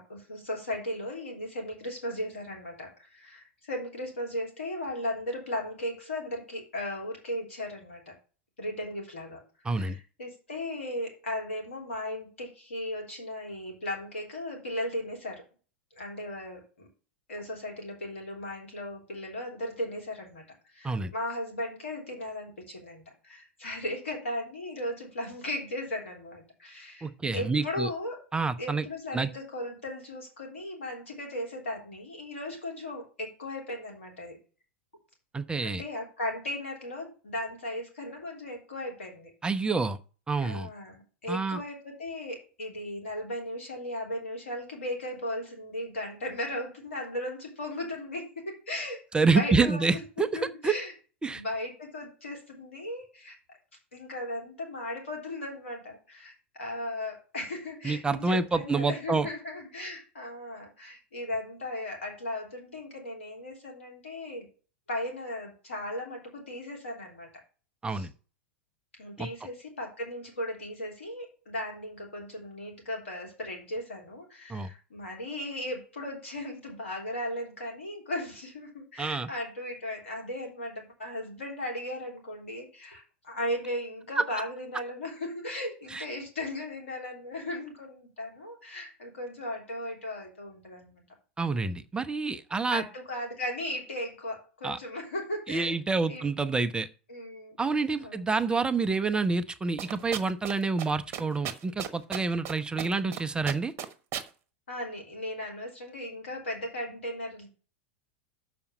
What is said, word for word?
సొసైటీలో ఇది semi Christmas చేశారనమాట. సెమీ క్రిస్మస్ చేస్తే వాళ్ళందరూ ప్లమ్ కేక్స్ అందరికి ఆహ్, ఊరికే ఇచ్చారనమాట. రిటర్న్ గిఫ్ట్ లాగా. అవునండి. ఇస్తే అదేమో మా ఇంటికి వచ్చిన ఈ ప్లమ్ కేక్ పిల్లలు తినేసారు. అంటే ఆహ్, సొసైటీలో పిల్లలు, మా ఇంట్లో పిల్లలు అందరూ తినేసారనమాట. అవునండి. మా హస్బెండ్‌కి అది తినాలనిపించిందంట. సరే కదా అని ఈరోజు ప్లమ్ కేక్ చేశాననమాట. ఓకే. మీకు ఎప్పుడూ, ఆ! తనకి ఎప్పుడు నచ్ సరిగ్గా కొలతలు చూసుకొని మంచిగా చేసేదాన్ని. ఈరోజు కొంచెం ఎక్కువైపోయిందనమాట అది. అంటే అంటే ఆ కంటైనర్‌లో దాని సైజ్ కన్నా కొంచెం ఎక్కువైపోయింది. అయ్యో! ఆ! అవును. ఆ! ఎక్కువైపోతే ఇది నలభై నిమిషాలు, యాభై నిమిషాలకి బేక్ అయిపోవాల్సింది గంటన్నర అవుతుంది. అందులోంచి పొంగుతుంది. బయట సరిపోయింది. బయటకొచ్చేస్తుంది. ఇంకా అదంతా మాడిపోతుందనమాట. ఆహ్, మీకర్థమైపోతుంది చెప్పాను. మొత్తం. ఆ! ఇదంతా అట్లా అవుతుంటే ఇంక నేనేం చేశానంటే పైన చాలా మటుకు తీసేసాననమాట. అవునండి. మొత్తం. తీసేసి పక్క నుంచి కూడా తీసేసి దాన్ని ఇంకా కొంచెం నీట్‌గా ప స్ప్రెడ్ చేశాను. ఓహ్! మరీ ఎప్పుడొచ్చేంత బాగా రాలేదు కానీ కొంచెం ఆ! అటు ఇటు అయింది. అదే అన్నమాట మా హస్బెండ్ అడిగారనుకోండి, ఆయన ఇంకా బాగా తినాలని ఇంకా ఇష్టంగా తినాలని అనుకుంటాను. అది కొంచెం అటో ఇటో అవుతూ ఉంటదన్నమాట. అవునండి. మరి అలా అటు కాదు కానీ ఇటే ఎక్కువ ఆహ్, కొంచెం. ఏ ఇటే ఇట్ అవుతుంటుందయితే. హ్మ్. అవునండి. ఓకే. దాని ద్వారా మీరేమైనా నేర్చుకొని, ఇకపై వంటలనేవి మార్చుకోవడం, ఇంకా కొత్తగా ఏమైనా ట్రై చేయడం ఇలాంటివి చేశారండి? ఆ! నే నేను అనవసరంగా ఇంకా పెద్ద కంటైనర్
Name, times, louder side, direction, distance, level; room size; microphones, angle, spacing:
voice 1, 0.0-8.1 8.6-15.4 15.9-16.9 17.3-20.4 20.7-27.1 27.3-28.2 28.6-34.4 35.6-39.3 40.4-50.0 50.3-50.9 51.2-53.3 53.9-56.3 56.6-64.5 64.9-67.3 67.9-68.1 68.9-91.0 92.7-95.7 96.1-96.2 97.1-97.6 98.0-98.4 104.7-107.5, left 1 dB, 80° left, 3.3 m, -36 dB
voice 2, 9.6-10.0 20.8-21.1 27.0-27.9 28.3-28.9 29.1-29.3 35.3-35.8 39.4-40.0 40.3-40.7 41.3-41.6 49.1-50.8 51.2-51.4 57.8-59.3 67.8-68.1 69.2-69.3 74.5-74.7 79.0-79.3 84.2-84.3 85.9-86.0 91.4-92.8 94.6-94.8 95.5-96.9 97.6-103.7, right 4 dB, 15° right, 0.6 m, -28 dB
sound 1, 99.8-100.5 100.8-100.9 101.1-102.5 102.8-103.2 103.5-104.3, right 10 dB, 40° right, 1.1 m, -34 dB
7.0 x 5.1 x 6.6 m
hypercardioid pair, 95°, 7 cm